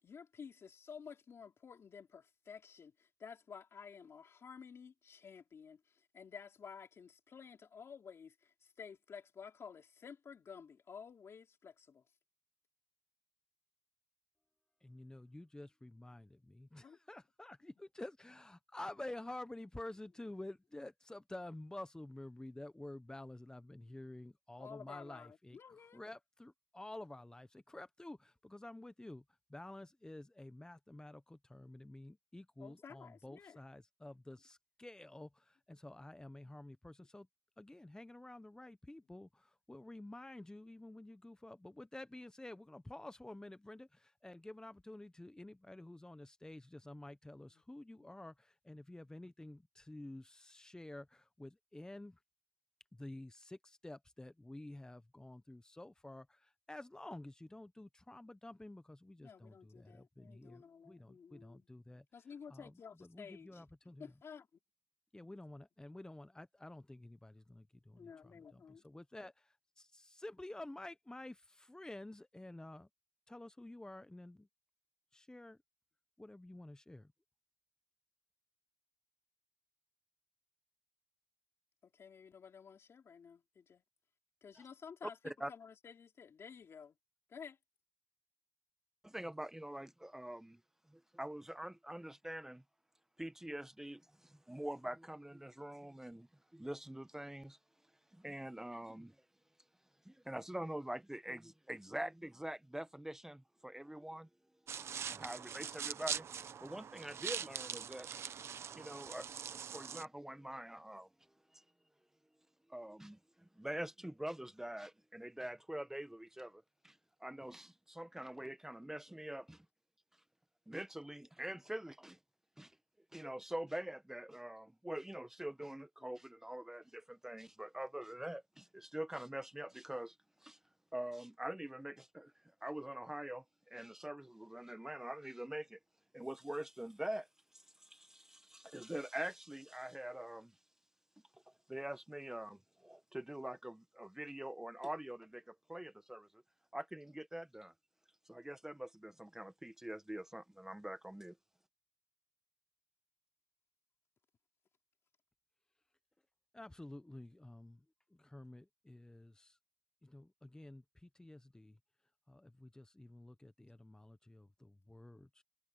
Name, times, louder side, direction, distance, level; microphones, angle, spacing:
voice 1, 0.0-12.0 16.8-17.0 24.6-26.0 32.6-33.6 48.0-48.1 59.2-61.7 62.1-63.6 64.0-64.6 68.0-68.9 81.8-83.8 84.4-87.0 87.3-87.6, left 6 dB, 80° left, 3.6 m, -53 dB
voice 2, 14.8-37.3 37.6-52.2 52.9-64.1 65.1-72.9 73.3-74.5 75.1-75.6 76.2-77.1 156.5-159.6 160.0-161.8 162.3-165.4, left 1 dB, 15° left, 0.9 m, -51 dB
voice 3, 89.0-90.6 90.9-92.6 93.2-97.6 98.1-99.2 100.0-104.3 105.1-106.2 106.6-108.3 108.8-109.3 109.7-111.1 111.5-111.6 112.7-119.6 120.7-122.2 122.6-122.7 123.1-130.2 130.4-130.6 130.9-132.3 132.6-135.8 136.1-137.3 137.8-140.5 141.7-146.4 146.7-147.7 148.3-151.4, right 1 dB, 10° right, 1.1 m, -45 dB
sound 1, 104.7-110.0, right 7 dB, 90° right, 0.7 m, -43 dB
cardioid pair, 65°, 4 cm